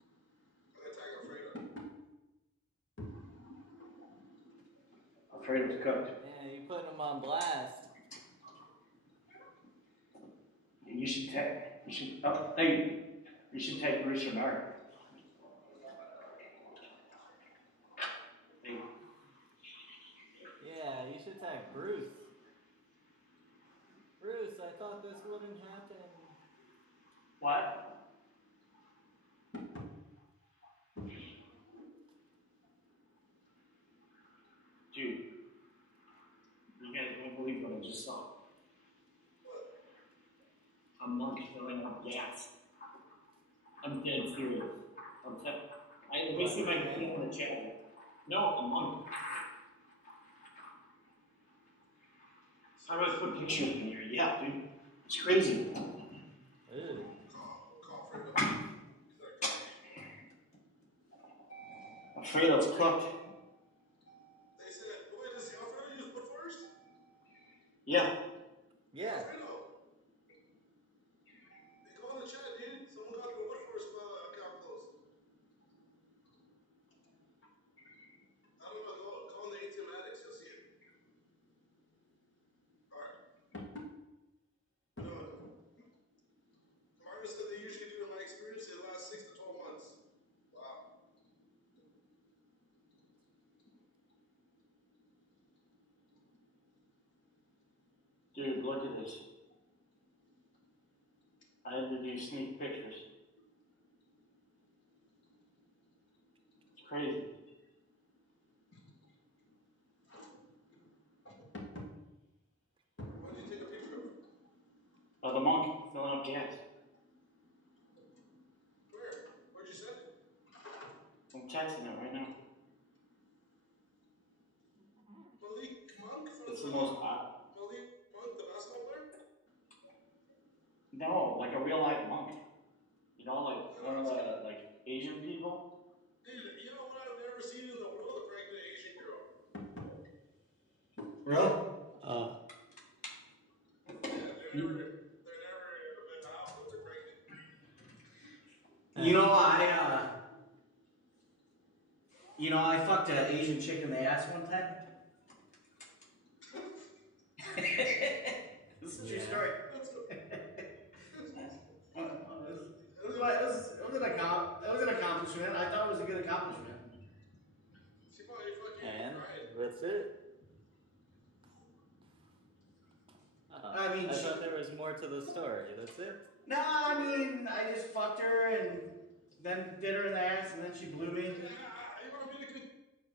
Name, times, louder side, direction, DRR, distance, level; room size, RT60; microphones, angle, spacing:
voice 1, 0.0-1.6 3.0-5.5 6.5-6.7 8.1-11.0 11.9-12.1 13.3-13.8 15.0-18.0 18.5-20.8 22.5-24.2 25.8-27.5 28.1-29.6 31.0-35.0 35.6-43.8 44.7-44.8 45.0-45.5 46.0-46.1 48.0-48.3 49.6-53.2 55.0-55.1 56.3-56.8 57.3-58.4 59.0-62.3 63.4-67.9 68.5-82.2 82.5-83.6 85.0-98.4 99.5-99.7 100.0-101.6 102.3-102.6 103.3-106.9 107.6-111.6 113.0-115.4 116.7-121.6 122.1-125.0 125.4-127.2 127.5-127.8 128.1-129.0 129.5-131.0 132.7-133.3 133.7-134.3 134.7-135.5 136.0-139.5 139.8-140.0 141.0-141.3 141.9-142.1 142.8-143.0 143.6-144.9 145.2-149.0 150.5-152.4 155.1-157.6 158.8-159.3 159.7-160.1 161.0-163.4 166.8-169.4 170.5-173.6 174.2-174.3 175.2-175.3 179.2-179.5 181.2-182.6, equal, 70° left, -2 dB, 2.0 m, -52 dB
voice 2, 5.3-6.1 8.1-8.5 9.3-9.4 10.8-12.9 13.5-14.8 15.1-17.3 18.0-18.1 18.6-18.9 19.6-20.5 27.4-28.0 34.9-35.1 36.8-38.2 41.0-42.3 42.8-42.9 43.8-44.7 45.0-45.5 46.0-47.7 48.0-49.4 50.0-50.1 50.4-50.7 52.9-54.5 55.0-56.2 56.9-57.1 58.3-58.6 59.9-60.3 61.5-63.3 64.1-64.6 67.0-67.1 67.9-68.1 71.5-71.9 98.3-99.2 101.6-103.0 106.8-107.2 115.2-115.6 115.9-116.5 121.3-122.3 126.6-127.2 130.9-132.3 133.2-134.5 134.9-135.6 141.3-141.5 143.9-144.2 144.5-144.6 147.8-147.9 148.1-148.3 149.0-150.1 152.1-154.7 157.4-158.4 158.8-159.5 160.9-161.1 161.4-161.5 161.9-162.6 163.0-166.7 173.7-174.3 175.3-175.4 176.5-178.8 179.4-181.4, equal, 40° left, -2 dB, 1.8 m, -34 dB
voice 3, 6.2-7.7 20.6-22.1 24.2-26.3 46.4-47.1 56.7-57.1 68.9-69.2 125.0-125.3 142.0-142.4 149.0-149.1 158.9-159.4 168.8-169.2 169.5-170.1 173.5-173.8 174.1-176.2, right 3 dB, 25° right, 5 dB, 0.5 m, -40 dB
7.3 x 4.3 x 6.5 m, 0.99 s
head